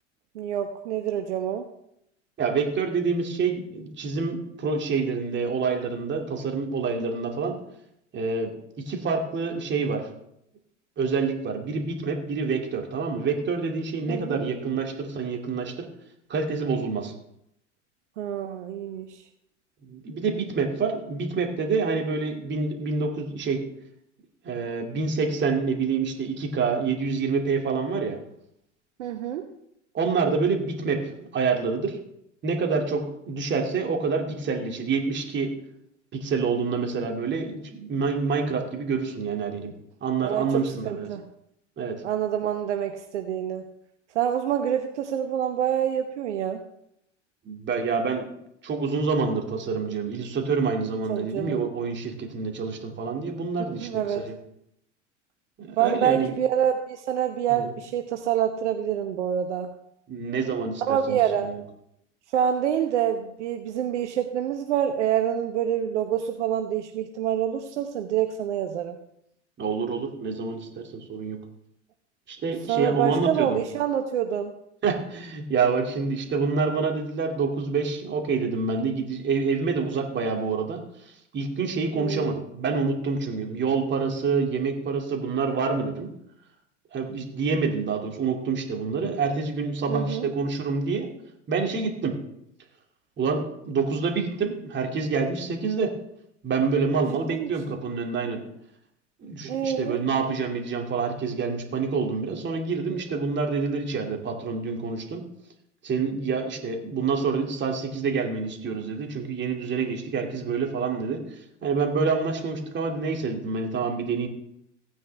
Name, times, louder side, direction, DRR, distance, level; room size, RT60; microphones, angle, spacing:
voice 1, 0.3-1.6 14.1-14.4 18.2-19.2 29.0-29.5 40.2-41.2 42.0-43.6 44.1-46.6 51.1-51.6 53.8-54.3 55.8-59.7 60.9-61.5 62.3-69.0 72.7-74.5 81.9-82.3 89.9-90.3 97.3-97.8 99.4-100.0, right 9 dB, 70° right, 6 dB, 1.0 m, -27 dB
voice 2, 2.4-7.6 8.1-8.5 8.8-10.1 11.0-15.9 16.3-17.1 19.8-23.6 24.4-28.2 29.9-32.0 32.4-35.6 36.1-39.7 40.0-41.1 41.8-42.0 47.4-48.2 48.6-54.3 55.6-56.3 57.5-57.7 60.1-61.6 69.6-71.4 72.3-73.6 74.8-80.8 81.3-86.1 86.9-91.1 91.5-92.2 93.2-95.9 96.4-98.4 99.2-105.2 105.8-114.3, right 4 dB, 30° right, 2 dB, 2.7 m, -27 dB
16.0 x 9.5 x 3.5 m, 0.77 s
hypercardioid pair, 85°, 36 cm